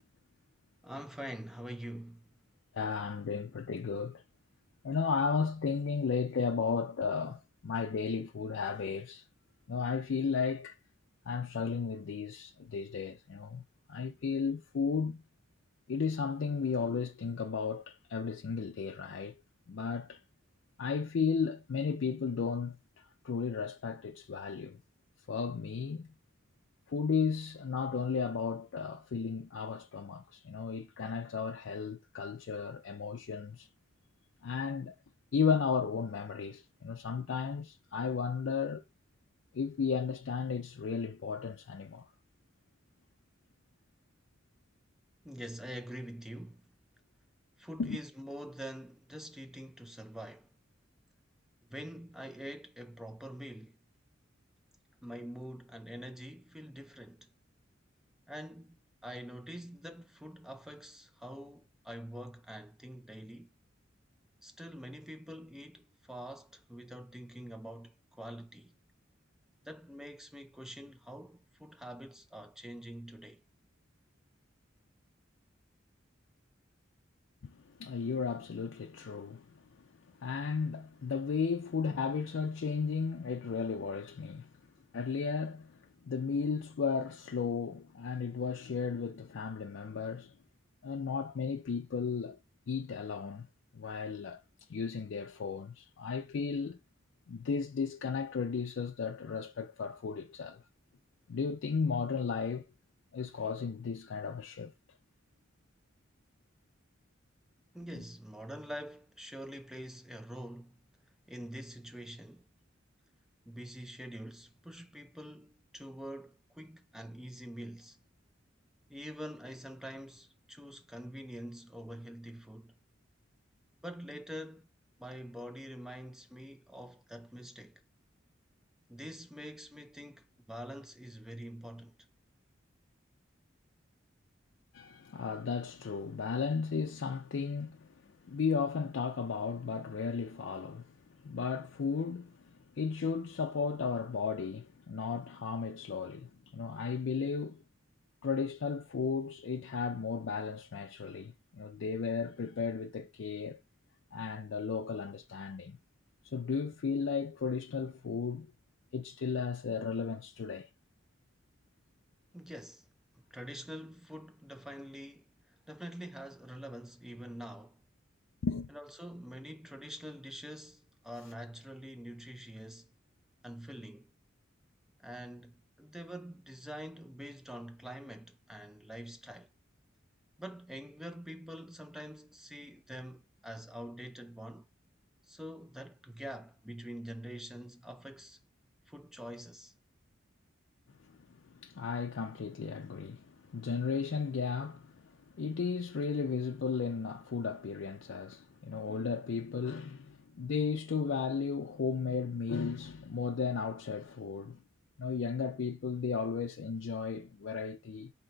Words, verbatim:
I'm fine. How are you? Yeah, I'm doing pretty good. You know, I was thinking lately about uh, my daily food habits. You know, I feel like I'm struggling with these these days. You know, I feel food. It is something we always think about every single day, right? But I feel many people don't truly respect its value. For me, food is not only about uh, filling our stomachs. You know, it connects our health, culture, emotions, and even our own memories. You know, sometimes I wonder if we understand its real importance anymore. Yes, I agree with you. Food is more than just eating to survive. When I ate a proper meal, my mood and energy feel different. And I noticed that food affects how I work and think daily. Still, many people eat fast without thinking about quality. That makes me question how food habits are changing today. Uh, you're absolutely true, and the way food habits are changing, it really worries me. Earlier, the meals were slow and it was shared with the family members, and not many people eat alone while uh, using their phones. I feel this disconnect reduces that respect for food itself. Do you think modern life is causing this kind of a shift? Yes, modern life surely plays a role in this situation. Busy schedules push people toward quick and easy meals. Even I sometimes choose convenience over healthy food. But later, my body reminds me of that mistake. This makes me think balance is very important. Uh, that's true. Balance is something we often talk about but rarely follow. But food, it should support our body, not harm it slowly. You know, I believe traditional foods it had more balance naturally. You know, they were prepared with the care and a local understanding. So, do you feel like traditional food it still has a relevance today? Yes, traditional food definitely definitely has relevance even now. And also many traditional dishes are naturally nutritious and filling, and they were designed based on climate and lifestyle. But younger people sometimes see them as outdated one, so that gap between generations affects food choices. I completely agree. Generation gap, it is really visible in uh, food appearances. You know, older people, they used to value homemade meals more than outside food. You know, younger people, they always enjoy variety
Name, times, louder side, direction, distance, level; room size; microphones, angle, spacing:
voice 1, 0.8-2.3 45.2-46.7 47.6-50.5 51.7-53.8 55.0-57.3 58.3-63.5 64.4-68.7 69.6-73.4 107.7-110.8 111.3-112.4 113.5-118.0 118.9-122.7 123.8-124.7 125.0-127.8 128.9-132.0 162.3-162.9 163.1-167.8 168.7-172.9 173.4-174.1 175.0-179.5 180.4-184.7 185.3-188.4 188.9-189.7, equal, ahead, 0.3 m, -45 dB
voice 2, 2.7-4.2 4.8-9.2 9.7-10.8 11.3-13.6 13.9-15.2 15.9-19.3 19.7-20.2 20.8-24.8 25.3-26.1 26.9-33.7 34.4-35.0 35.3-38.8 39.5-42.1 47.8-48.0 77.4-79.6 80.2-84.5 84.9-90.3 90.8-92.4 92.7-93.5 93.7-94.4 94.7-96.8 97.3-100.6 101.3-102.7 103.1-104.7 134.7-137.9 138.2-140.9 141.2-147.6 148.2-153.6 154.1-155.8 156.3-158.5 158.9-160.7 168.4-168.7 191.4-204.6 205.0-208.1, left 5 dB, 65° left, 0.4 m, -34 dB
3.8 x 2.8 x 4.4 m
head